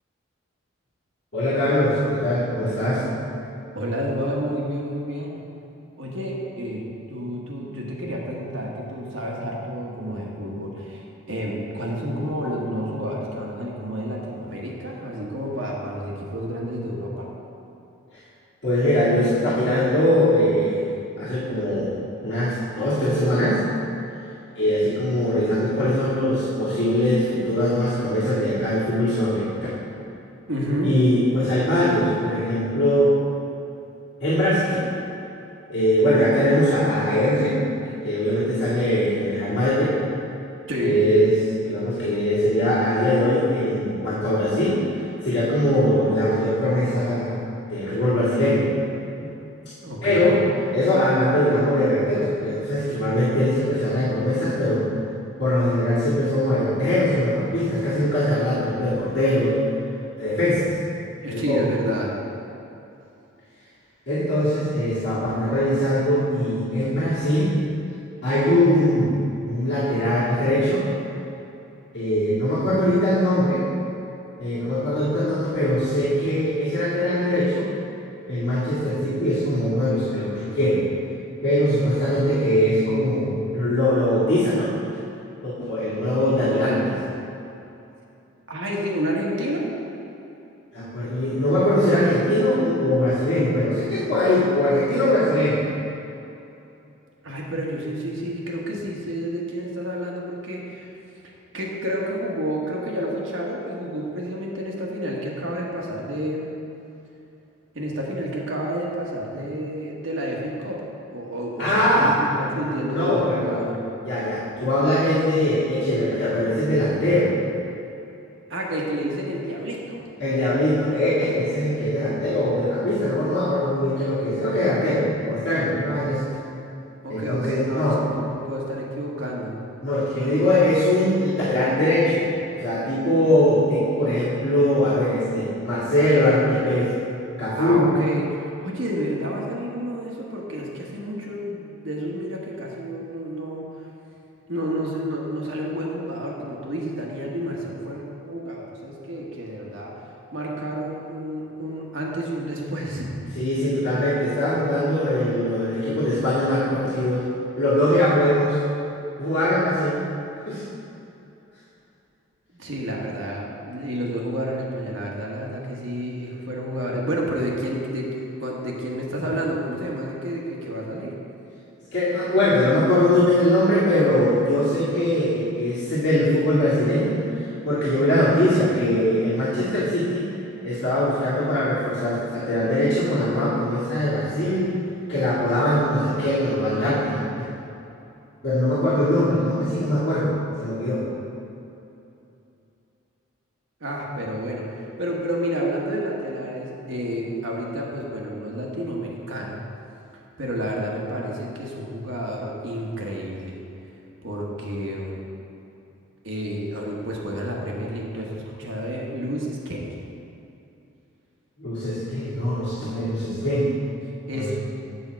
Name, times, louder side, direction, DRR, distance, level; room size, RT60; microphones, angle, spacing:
voice 1, 1.3-3.0 18.6-20.9 21.2-21.9 22.2-23.6 24.6-29.7 30.8-33.2 34.2-34.6 35.7-37.6 38.0-39.9 40.8-41.3 41.6-47.4 47.7-48.7 49.2-49.3 50.0-50.4 50.7-54.9 55.4-59.6 60.2-60.7 61.3-61.6 64.1-67.5 68.2-69.2 69.4-70.9 71.9-73.6 74.4-77.7 78.3-80.8 81.4-84.7 85.4-87.0 90.7-95.6 111.6-112.2 112.9-113.5 114.0-117.3 120.2-126.2 127.1-128.0 129.8-136.9 137.4-137.9 153.4-157.3 157.6-158.6 159.2-160.0 160.5-160.6 171.9-180.3 180.6-184.8 185.1-187.2 188.4-191.0 211.6-213.7 214.3-214.5, left 1 dB, 55° left, -11 dB, 2.0 m, -21 dB
voice 2, 3.7-5.4 6.0-17.3 30.5-30.9 40.7-41.0 49.8-50.3 61.2-62.2 88.5-89.7 97.2-100.9 101.2-106.6 107.7-110.8 111.1-113.9 118.5-120.0 127.0-129.6 137.6-143.9 144.5-150.0 150.3-153.1 162.5-171.1 193.8-199.6 200.4-203.6 204.2-205.2 206.2-209.9 214.3-214.5, equal, 75° right, -2 dB, 1.4 m, -30 dB
8.4 x 7.3 x 4.6 m, 2.8 s
head